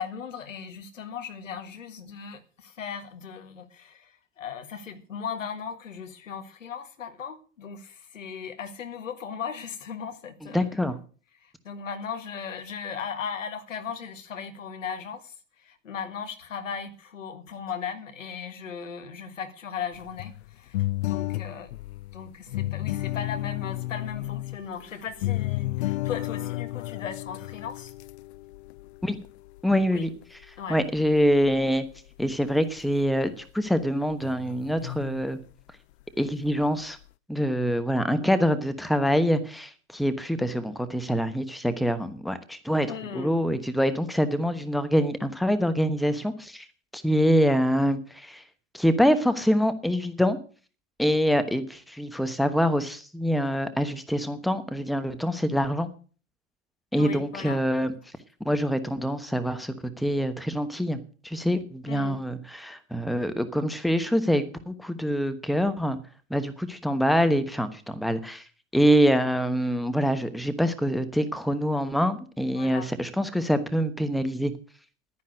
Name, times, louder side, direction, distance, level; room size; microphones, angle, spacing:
voice 1, 0.0-10.7 11.4-21.7 22.1-27.9 29.9-30.1 30.6-30.8 38.2-38.5 42.9-43.4 56.9-57.6 61.9-62.2 72.5-72.9, left 7 dB, 75° left, 1.9 m, -37 dB
voice 2, 10.5-10.9 29.0-29.2 29.6-30.1 30.7-31.8 32.2-35.4 36.2-37.0 37.3-42.9 43.1-46.6 46.9-48.4 48.7-50.4 51.0-55.9 56.9-57.9 58.4-61.0 61.2-66.0 66.3-68.4 68.7-74.5, equal, ahead, 1.1 m, -25 dB
sound 1, 19.9-29.8 30.2-30.4 31.0-32.0 32.3-32.5 34.1-35.3, left 18 dB, 55° left, 0.6 m, -32 dB
11.5 x 9.9 x 6.4 m
figure-of-eight pair, 90°, 38 cm